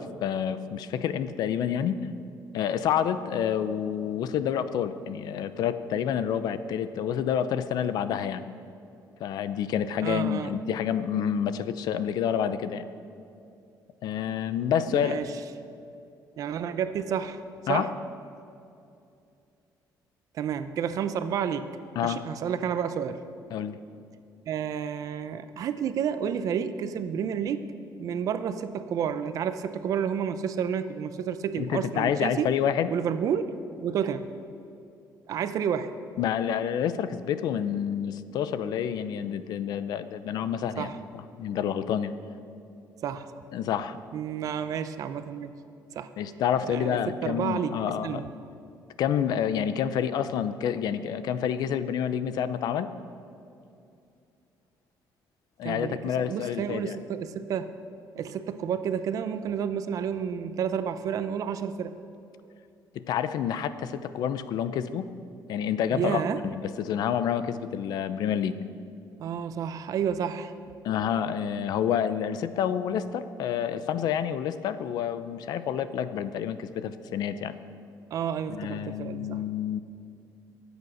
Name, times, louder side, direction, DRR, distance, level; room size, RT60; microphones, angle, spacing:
voice 1, 0.0-2.0 2.5-8.4 9.2-12.9 14.0-15.2 17.7-17.9 22.0-22.2 23.5-23.8 31.6-32.9 36.2-40.9 41.4-42.1 43.5-44.0 46.2-48.3 49.0-52.9 55.6-57.0 62.9-65.1 65.5-68.5 70.8-77.5 78.5-79.8, left 9 dB, 65° left, 13 dB, 0.7 m, -28 dB
voice 2, 10.0-10.5 14.9-15.3 16.4-17.4 17.7-17.9 20.4-21.7 22.0-23.2 24.5-27.6 28.0-32.5 32.9-33.5 33.8-34.3 35.3-35.9 40.8-41.0 43.0-43.3 44.1-45.5 45.9-46.1 46.6-47.7 48.0-48.3 55.6-57.7 58.2-61.9 65.9-66.4 69.2-70.5 78.1-79.4, right 8 dB, 50° right, 11 dB, 0.7 m, -30 dB
22.0 x 8.2 x 6.4 m, 2.6 s
cardioid pair, 175°, 7 cm